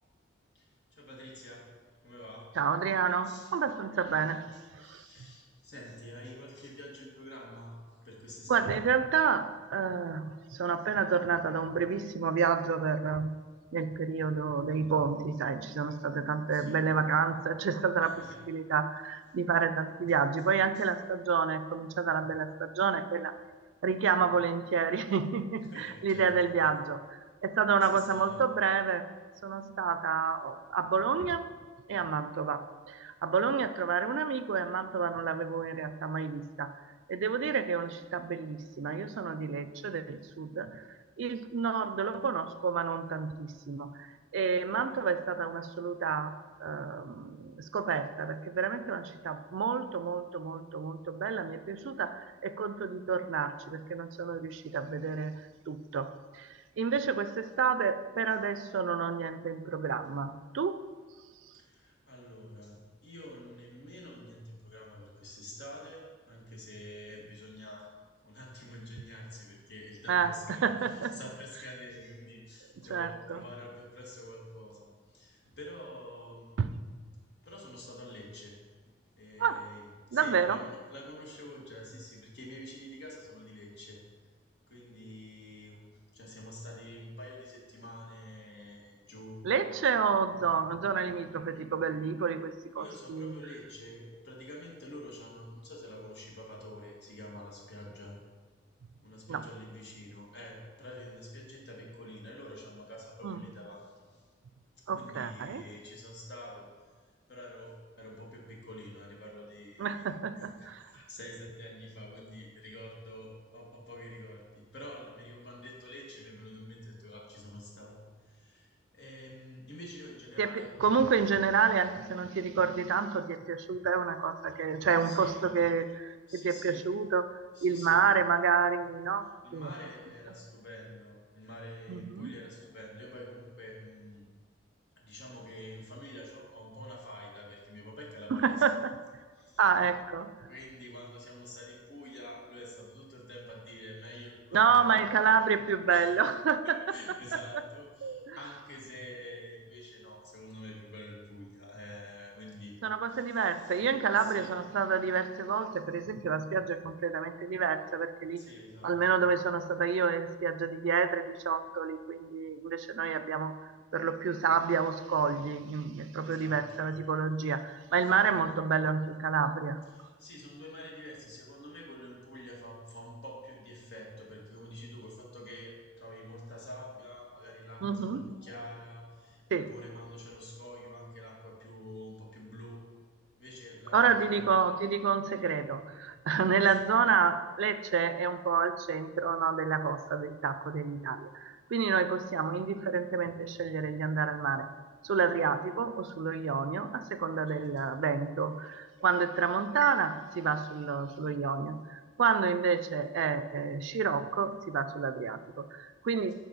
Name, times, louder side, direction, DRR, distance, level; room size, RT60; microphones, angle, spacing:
voice 1, 0.5-1.7 2.0-2.6 3.2-3.5 4.5-7.8 8.0-8.8 16.5-16.8 18.0-18.4 20.7-20.9 25.7-26.7 27.6-28.4 61.6-67.9 68.2-76.9 77.4-78.6 78.8-84.0 84.7-89.4 92.8-98.2 99.0-104.2 104.8-106.7 107.3-120.7 125.0-125.3 126.3-127.1 127.5-128.1 129.4-134.2 135.0-138.7 139.3-139.7 140.5-145.5 145.9-146.2 146.6-152.7 153.1-153.8 154.0-154.5 158.4-159.1 166.2-166.9 168.1-168.4 169.9-182.8 183.4-184.4 186.3-186.8 197.5-197.7 206.3-206.4, left 1 dB, 60° left, -2 dB, 1.7 m, -48 dB
voice 2, 2.6-4.5 4.9-5.0 8.5-13.4 13.7-23.4 23.8-27.0 27.4-29.1 29.4-31.5 31.9-36.7 37.1-40.8 41.2-44.1 44.3-55.4 55.7-56.5 56.8-60.8 70.1-71.2 72.9-73.4 76.6-76.7 79.4-79.6 80.1-80.6 89.4-93.3 99.3-99.4 103.2-103.4 104.9-105.6 109.8-110.8 120.4-127.3 127.6-129.7 131.9-132.3 138.3-139.0 139.6-140.3 144.5-146.8 148.0-148.4 152.8-158.4 158.8-163.5 163.9-169.8 177.8-178.2 179.5-179.7 183.9-194.7 195.0-206.3, right 6 dB, 80° right, 13 dB, 0.4 m, -29 dB
11.0 x 4.2 x 4.0 m, 1.5 s
head